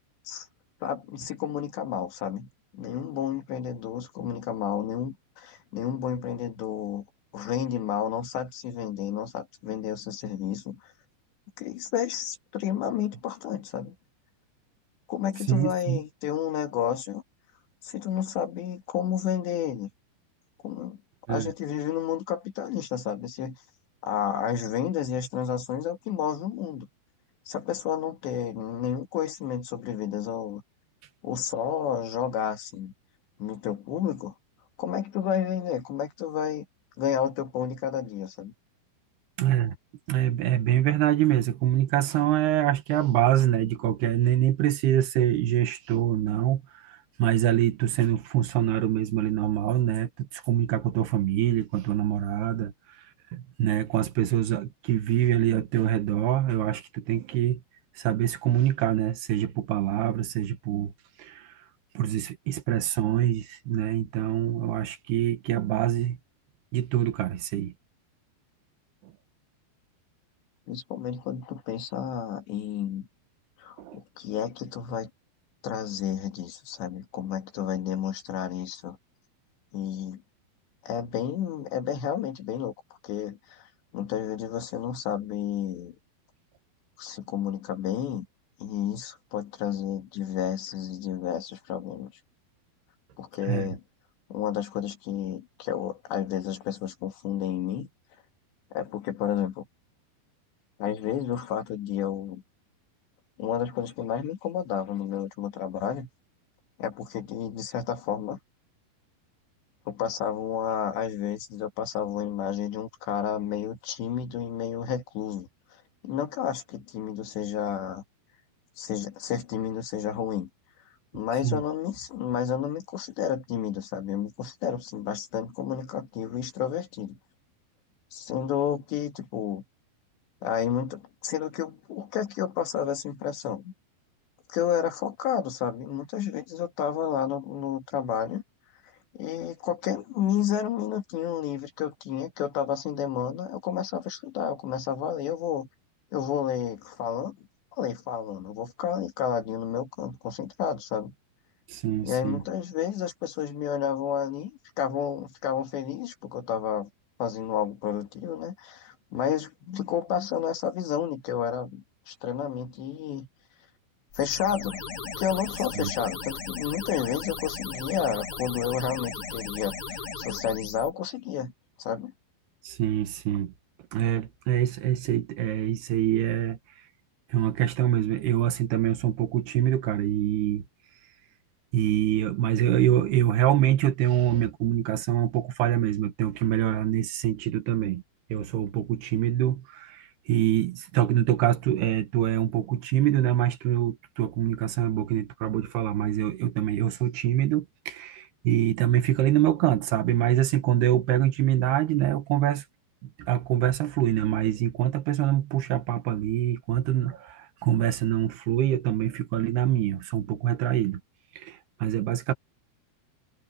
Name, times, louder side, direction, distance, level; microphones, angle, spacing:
voice 1, 0.8-7.1 7.3-10.8 11.6-14.0 15.1-17.2 17.8-19.9 20.6-21.0 21.3-23.6 24.0-26.9 27.5-30.6 31.2-32.9 33.4-34.3 34.8-36.7 37.0-38.5 70.7-73.1 73.6-75.1 75.6-79.0 79.7-80.2 80.8-82.7 83.0-83.7 83.9-85.9 87.0-88.3 88.6-92.1 93.2-93.8 94.3-97.9 98.7-99.7 100.8-102.4 103.4-106.1 106.8-108.4 109.9-115.5 116.0-118.0 118.8-120.5 121.1-127.2 128.1-129.6 130.4-133.7 134.5-138.4 139.1-145.7 146.1-147.4 147.8-151.1 152.0-156.9 157.2-163.3 164.2-164.8 165.2-169.7 170.2-171.5 171.8-172.1, left 9 dB, 90° left, 4.5 m, -31 dB
voice 2, 15.5-16.0 21.3-21.5 39.4-39.8 40.1-52.7 53.3-57.6 58.0-60.9 61.2-61.5 61.9-66.2 66.7-67.7 73.8-74.0 93.5-93.7 121.4-121.6 151.7-152.4 165.8-165.9 172.6-173.5 173.9-176.6 177.3-180.6 181.7-188.0 188.3-202.6 203.0-211.0 211.4-212.3, right 12 dB, 75° right, 3.3 m, -25 dB
sound 1, 164.1-170.9, left 5 dB, 40° left, 2.4 m, -37 dB
omnidirectional pair, 4.8 m